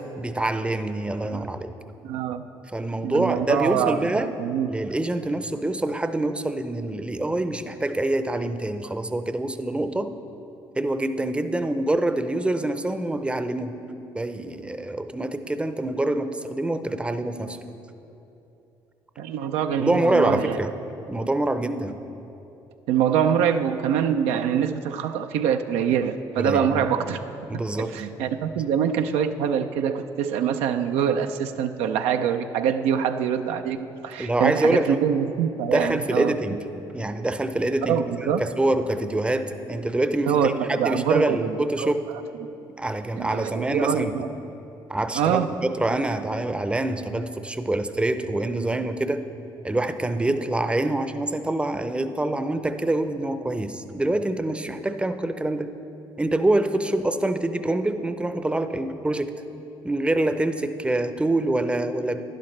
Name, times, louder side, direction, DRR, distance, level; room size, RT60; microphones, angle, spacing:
voice 1, 0.2-1.7 2.7-4.3 4.7-10.1 10.8-13.7 14.1-17.6 19.8-20.7 21.1-22.0 26.4-26.8 27.5-27.9 34.2-35.0 35.6-36.7 36.9-40.5 40.8-42.0 42.8-44.2 44.9-49.2 49.6-55.7 56.2-59.3 59.8-62.2, right 1 dB, 10° right, 9 dB, 0.6 m, -25 dB
voice 2, 2.0-2.4 3.0-4.9 19.2-20.6 22.9-27.2 27.8-36.4 37.9-38.4 40.3-41.9 43.2-44.3 45.1-45.5, right 8 dB, 75° right, 7 dB, 0.4 m, -24 dB
11.5 x 11.0 x 3.2 m, 3.0 s
hypercardioid pair, 60°, 11 cm